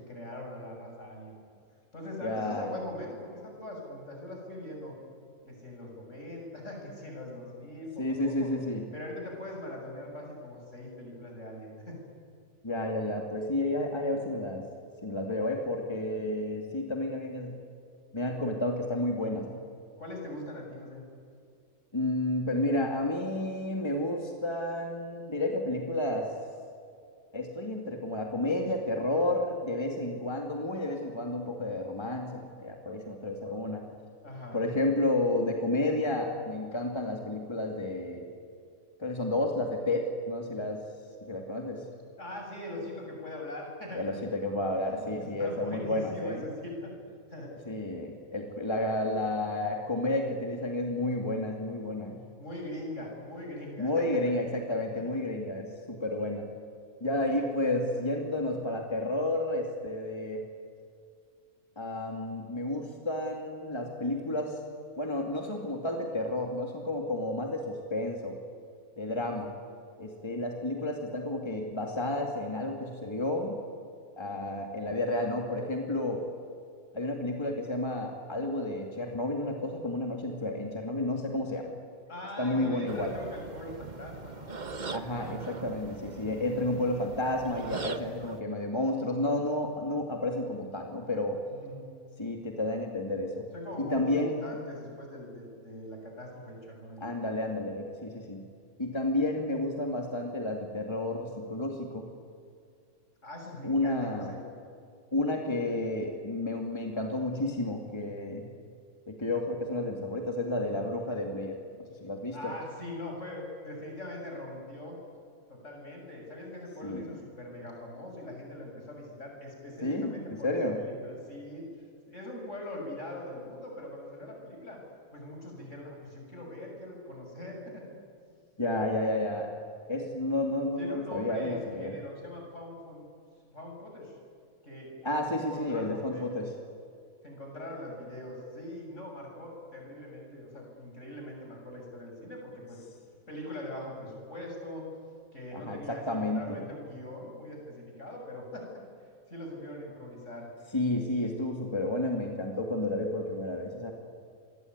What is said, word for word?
crearon la raza Arya. Entonces, ¿sabes? Ya. Ese buen momento, porque esta toda su computación la estoy viendo, que si en los noventa, que si en los dos mil. Sí, sí, sí, sí, sí. Pero ahorita te puedes maratonear fácil como seis películas de Alien. Ya, ya, ya. Pues sí, ahí a ver si me las, si me las veo, ¿eh? Porque sí, también a mí me, me han comentado que están muy buenas. ¿Cuáles te gustan a ti? No sé. Mm, pues mira, a mí me gustan, diría que películas. Estoy entre como la comedia, terror, de vez en cuando, muy de vez en cuando un poco de romance, ya por ahí se me trae una. Ajá. Por ejemplo, de comedia, me encantan las películas de, creo que son dos, las de Ted, no sé si las, si las conoces. Ah, sí, el osito que puede hablar. El osito que puede hablar, sí, sí, esa es muy buena. Sí, sí el, la, la comedia que utilizan es muy buena, es muy buena. Muy gringa, muy gringa. Muy gringa, exactamente, muy gringa, es súper buena. Ya ahí pues yéndonos para terror, este, de, um, me gustan las películas, bueno, no son como tal de terror, no son como, como más de suspenso, de drama, este, las películas que están como que basadas en algo que sucedió uh, en la vida real, ¿no? Por ejemplo, hay una película que se llama algo de Chernobyl, una cosa como una noche en Chernobyl, no sé cómo se llama, está muy bueno igual. Ajá, exactamente, sí, sí, entra en un pueblo fantasma y aparecen como que medio monstruos, no, no, no aparecen como tal, ¿no? Pero sí te, te dan a entender eso. O sea, como y también... antes, después de, de, de la catástrofe de Chernobyl. Ándale, ándale, sí, sí, sí. Y también me gustan bastante las de terror psicológico. Ah, sí, me una, una que me, me encantó muchísimo, que, que yo creo que es una de mis favoritas, es la de La Bruja de Blair. No sé si la has visto. Ah, sí, no, fue, definitivamente rompió totalmente. ¿Sabías que ese pueblo sí. hizo súper mega famoso y la gente lo empezó a visitar específicamente? ¿Sí? ¿En serio? Sí, es un pueblo olvidado del mundo, pero cuando salió la película, pues muchos dijeron, pues yo quiero ver, quiero conocer. Ya, ya, ya, ya. Es, no, no, tiene un nombre de género, se llama found, found footage. Que ah, sí, sí, sí, el de found footage. Encontraron los videos, sí, no, marcó terriblemente, o sea, increíblemente marcó la historia del cine, porque pues, película de bajo presupuesto, que Ajá, no tenía realmente un guión muy especificado, pero sí lo supieron improvisar. Sí, sí, estuvo súper buena, me encantó cuando la vi por primera vez, o sea,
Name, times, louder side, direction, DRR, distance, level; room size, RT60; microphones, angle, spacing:
voice 1, 0.0-1.4 1.9-5.0 5.5-8.5 8.9-12.0 20.0-21.1 34.2-34.6 42.2-44.2 44.8-46.9 47.3-47.6 52.4-54.1 55.0-55.2 57.7-58.2 82.1-84.6 91.5-91.9 93.5-97.1 103.2-104.4 112.3-115.0 115.5-124.8 125.1-127.8 130.8-133.0 133.5-134.2 134.6-136.4 137.2-142.8 143.3-144.8 145.3-148.7 149.3-150.5, left 1 dB, 55° left, 0 dB, 7.5 m, -42 dB
voice 2, 2.2-2.8 8.0-8.9 12.6-14.7 15.0-17.6 18.1-19.6 21.9-26.3 27.3-33.9 34.5-38.3 39.0-40.8 41.2-41.8 43.9-46.4 47.7-52.2 53.8-56.5 57.0-60.5 61.8-64.6 65.0-68.4 69.0-69.5 70.0-73.6 74.2-76.2 76.9-81.7 82.4-83.1 84.9-91.4 92.2-93.5 93.8-94.6 97.0-98.4 98.8-102.1 103.6-104.3 105.1-108.5 109.1-112.5 116.8-117.1 119.8-120.8 128.6-129.5 129.9-132.0 135.0-136.5 145.5-146.6 150.7-153.9, left 1 dB, 20° left, 2 dB, 2.4 m, -31 dB
cat breath, 82.9-88.4, right 4 dB, 35° right, 1.2 m, -41 dB
27.0 x 22.0 x 9.6 m, 2.2 s
omnidirectional pair, 1.5 m